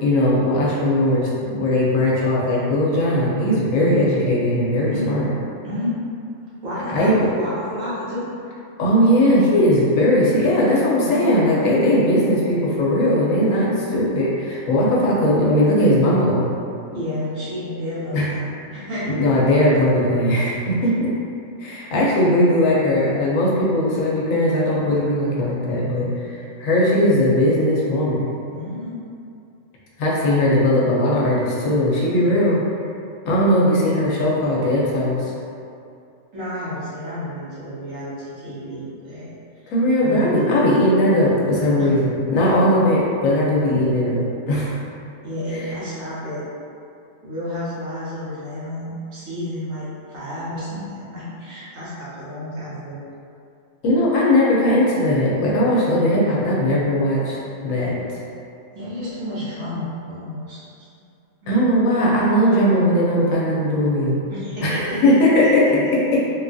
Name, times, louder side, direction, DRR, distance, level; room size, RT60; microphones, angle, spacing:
voice 1, 0.0-5.3 6.9-7.3 8.8-13.7 13.9-16.5 18.1-18.3 19.1-21.1 21.6-28.3 30.0-32.6 33.2-35.3 39.7-44.7 45.5-45.6 53.8-57.4 57.6-58.0 61.5-64.2 64.6-66.2, left 1 dB, 80° left, -5 dB, 1.0 m, -19 dB
voice 2, 5.6-5.9 6.6-8.3 11.0-11.3 13.4-13.7 14.8-15.1 16.9-18.5 18.7-19.1 20.8-20.9 28.5-29.0 32.2-32.6 36.3-39.3 40.0-40.7 41.8-41.9 45.2-46.5 47.2-53.0 58.7-60.9 61.4-62.0 64.3-66.2, left 1 dB, 75° right, -10 dB, 1.4 m, -31 dB
3.5 x 2.3 x 2.6 m, 2.6 s
omnidirectional pair, 1.4 m